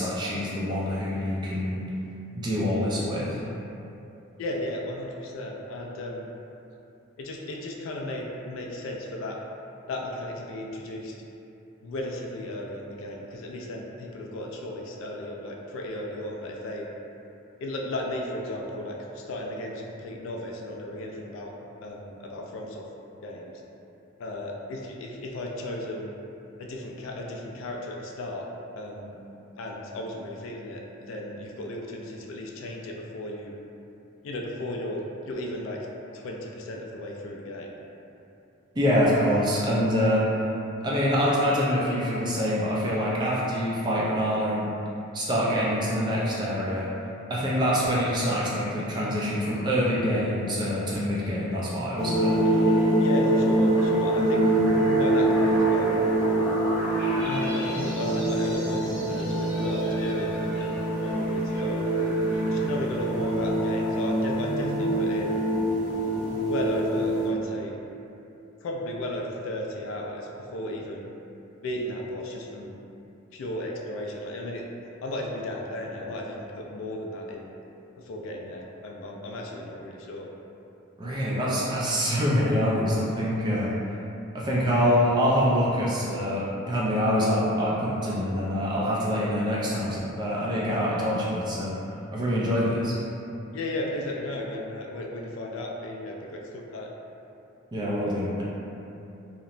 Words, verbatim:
such, she's the one who you can do all this with. Yeah, yeah, one hundred percent. And um, it just it just kind of made makes sense for that that mechanic to be introduced relatively early in the game, because at least then people have got a choice early on, like pretty early on. Like if they, it looked like me for example, like starting the game as a complete novice, not knowing anything about um, about FromSoft games. Uh, if you, if if I'd chosen a different ca a different character at the start, um, and I wasn't really feeling it, then you've got the opportunity to at least change it before you, you know, before you're you're even like twenty percent of the way through the game. Yeah, of course, and uh, I mean, I, I don't know if you feel the same, but I feel like after you fight Renala and start getting into the next area, I think that's when you start to make the transition from early game to, to mid game. That's what I was saying. Yeah, for sure, for sure. I think where that just knowing a little more about the game, so I've definitely put in well over, I'd say, probably well over thirty hours before even beating that boss, just from pure exploration. Like, I mean, it, I might even be downplaying it. I might have even put more than that in before getting there. I'm, I'm, I'm actually not really sure. Really, that's that's so many hours. I think uh, I think I'll I'll have a look at uh, how many hours I've I've put in, and then uh, I'll have to let you know next time. But I need to get out of touch with it, so I've really enjoyed this. Yeah, yeah. Please let me know when uh, when, when you find out. It'd be, uh, be great to talk about it. Yeah, will do.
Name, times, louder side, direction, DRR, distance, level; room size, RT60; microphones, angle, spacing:
voice 1, 0.0-1.9 2.3-3.4 38.8-40.2 40.8-44.7 45.1-46.9 47.3-52.4 81.0-83.7 84.3-91.8 92.1-92.9 97.7-98.4, equal, 20° right, -6 dB, 0.3 m, -25 dB
voice 2, 4.4-6.3 7.2-9.4 9.9-11.1 11.8-16.9 17.6-21.5 21.8-22.9 23.2-23.6 24.2-26.1 26.6-28.5 28.8-29.2 29.6-33.6 34.2-35.9 36.1-37.7 53.0-54.5 55.0-55.9 57.2-62.0 62.5-65.4 66.3-67.8 68.6-71.1 71.6-72.8 73.3-74.6 75.0-77.5 78.0-80.3 93.5-96.9, left 1 dB, 65° left, -1 dB, 0.3 m, -34 dB
sound 1, 52.0-67.3, right 1 dB, 5° left, 0.9 m, -24 dB
2.8 x 2.0 x 2.5 m, 2.8 s
head